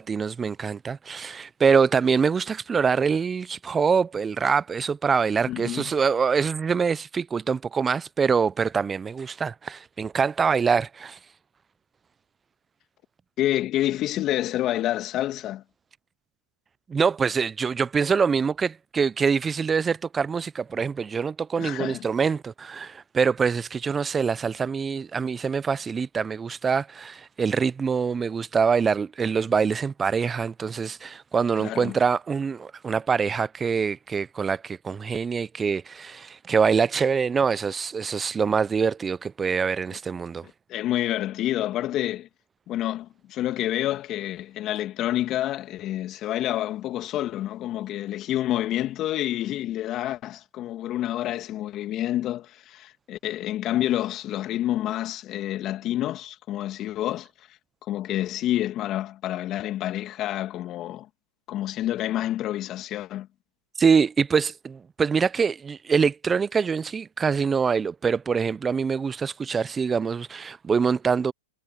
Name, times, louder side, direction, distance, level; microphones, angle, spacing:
voice 1, 0.0-11.2 16.9-40.5 63.8-71.3, right 6 dB, 15° right, 0.6 m, -24 dB
voice 2, 5.5-5.9 13.4-15.6 21.6-22.1 31.6-32.0 40.7-42.3 42.7-57.3 57.9-61.1 61.5-63.3, left 13 dB, 35° left, 2.4 m, -28 dB
hypercardioid pair, 110°, 0 cm